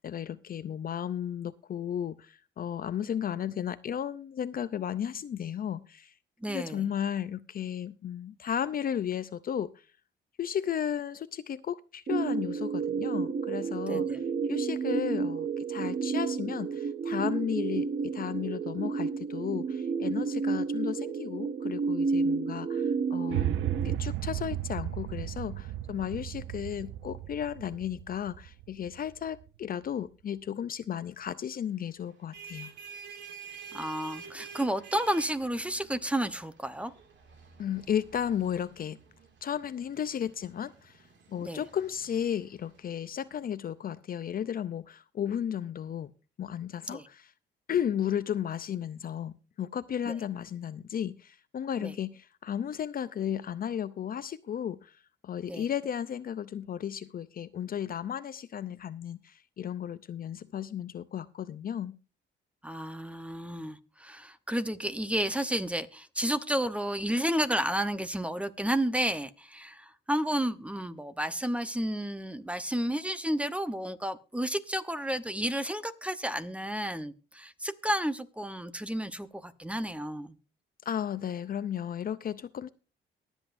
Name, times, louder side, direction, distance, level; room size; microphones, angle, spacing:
voice 1, 0.0-6.1 6.5-9.7 10.4-14.2 14.5-32.7 37.6-39.0 39.4-41.0 41.3-46.1 46.4-47.3 47.7-55.0 55.2-61.9 80.9-82.7, left 9 dB, 45° left, 0.5 m, -34 dB
voice 2, 6.4-6.9 13.9-14.2 33.7-36.9 41.4-41.6 46.9-47.1 50.1-50.2 51.8-51.9 55.5-55.6 62.6-80.3, right 1 dB, 5° right, 0.9 m, -31 dB
sound 1, 12.1-23.9, right 5 dB, 40° right, 0.8 m, -31 dB
sound 2, 23.3-29.5, right 13 dB, 85° right, 0.5 m, -35 dB
sound 3, 32.1-43.4, right 6 dB, 65° right, 2.4 m, -50 dB
23.0 x 8.1 x 2.6 m
cardioid pair, 90°, 20 cm